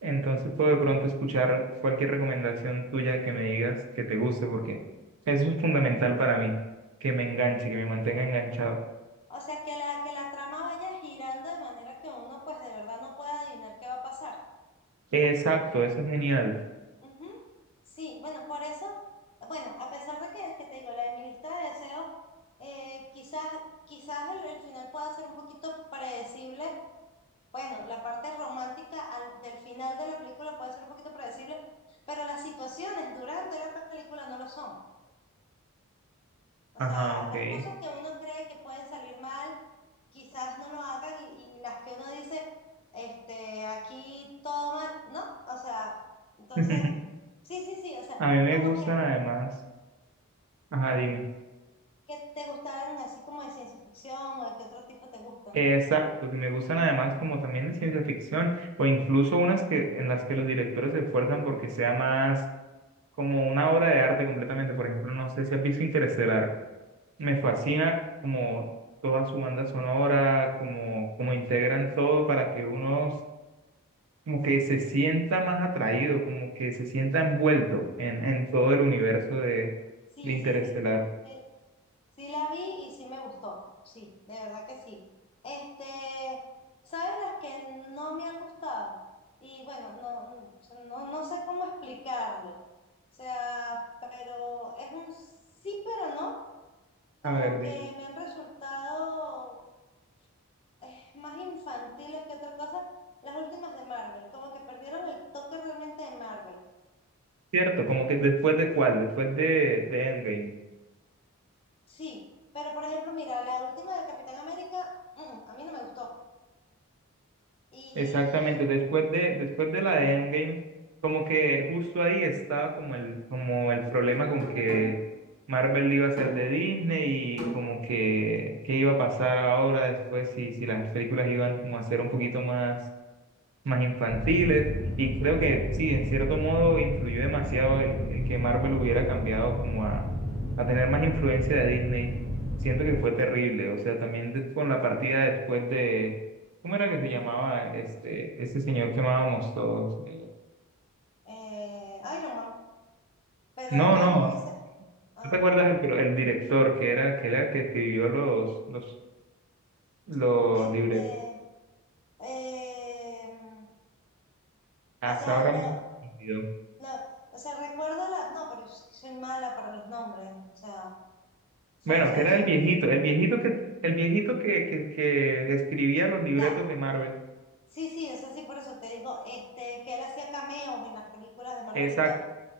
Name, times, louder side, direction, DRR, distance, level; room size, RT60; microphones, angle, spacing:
voice 1, 0.0-4.8 5.3-6.5 7.0-8.8 15.1-16.5 36.8-37.6 46.6-46.9 48.2-49.5 50.7-51.2 55.5-62.4 63.2-66.5 67.2-68.0 68.2-68.6 69.0-73.1 74.3-79.7 80.2-81.0 97.2-97.7 107.5-110.5 117.9-120.6 121.0-125.0 125.5-132.8 133.6-134.6 135.0-140.0 140.6-142.1 142.6-146.1 146.6-150.3 153.7-154.3 155.2-158.8 160.1-161.0 165.0-165.7 166.2-166.5 171.9-173.5 173.8-177.1 181.7-182.1, right 2 dB, 75° right, 4 dB, 0.4 m, -26 dB
voice 2, 9.3-14.4 17.0-17.4 18.0-19.0 19.4-22.1 22.6-26.8 27.5-31.6 32.1-34.7 36.7-39.5 40.1-42.5 42.9-45.9 46.4-46.9 47.4-48.2 48.5-48.9 52.1-55.6 80.2-80.7 81.2-81.4 82.2-83.6 83.8-85.0 85.4-86.4 86.9-88.9 89.4-92.6 93.2-95.3 95.6-96.4 97.2-99.6 100.8-102.8 103.2-106.6 111.9-112.2 112.5-114.9 115.2-116.1 117.7-118.6 151.3-152.5 153.6-154.5 155.2-155.4 160.5-161.4 162.2-163.7 165.0-165.8 166.8-167.1 167.3-170.9 171.8-172.5 176.4-176.6 177.7-182.1, left 2 dB, 25° left, 0 dB, 0.4 m, -38 dB
sound 1, 123.9-125.1 126.2-126.6 127.4-128.7, equal, 50° right, 1.3 m, -38 dB
sound 2, 134.1-143.0, left 1 dB, 20° right, 0.6 m, -31 dB
4.8 x 2.2 x 2.5 m, 1.1 s
head